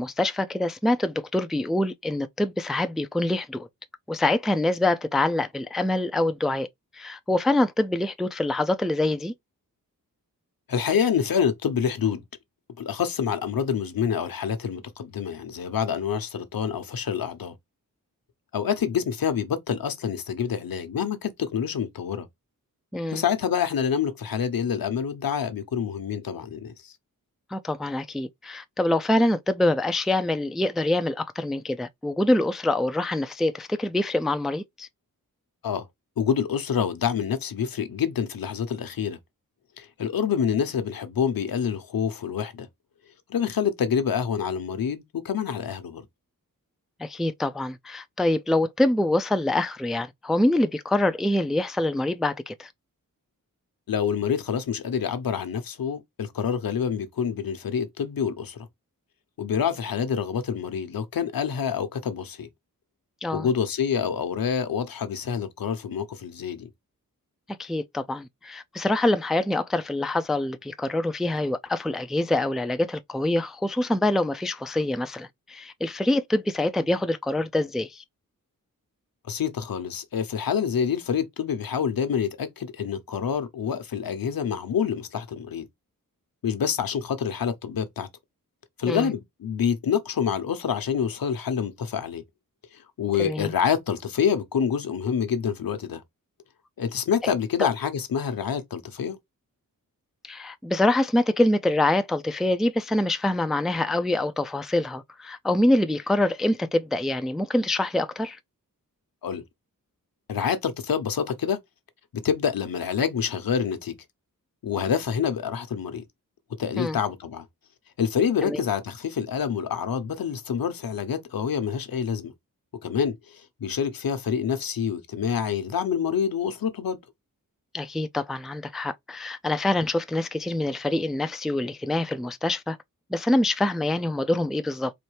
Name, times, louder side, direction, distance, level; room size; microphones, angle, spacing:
voice 1, 0.0-3.7 4.1-6.7 6.9-9.3 22.9-23.2 27.5-34.9 47.0-52.7 63.2-63.5 67.6-78.0 88.8-89.1 93.2-93.5 100.2-108.4 116.8-117.0 118.4-118.6 127.7-132.8 133.1-134.9, left 1 dB, ahead, 0.3 m, -25 dB
voice 2, 10.7-12.2 12.8-17.5 18.5-22.3 23.1-26.9 35.6-35.8 36.2-39.2 39.8-42.7 43.3-46.0 53.9-58.7 59.4-62.5 63.3-66.7 79.3-85.7 86.4-88.1 88.8-92.2 93.0-96.0 96.8-99.2 109.2-109.4 110.3-111.6 112.2-114.0 114.6-116.0 116.6-117.5 118.0-122.3 122.8-127.0, left 7 dB, 80° left, 0.9 m, -27 dB
4.3 x 3.1 x 3.2 m
wide cardioid pair, 135°, 34 cm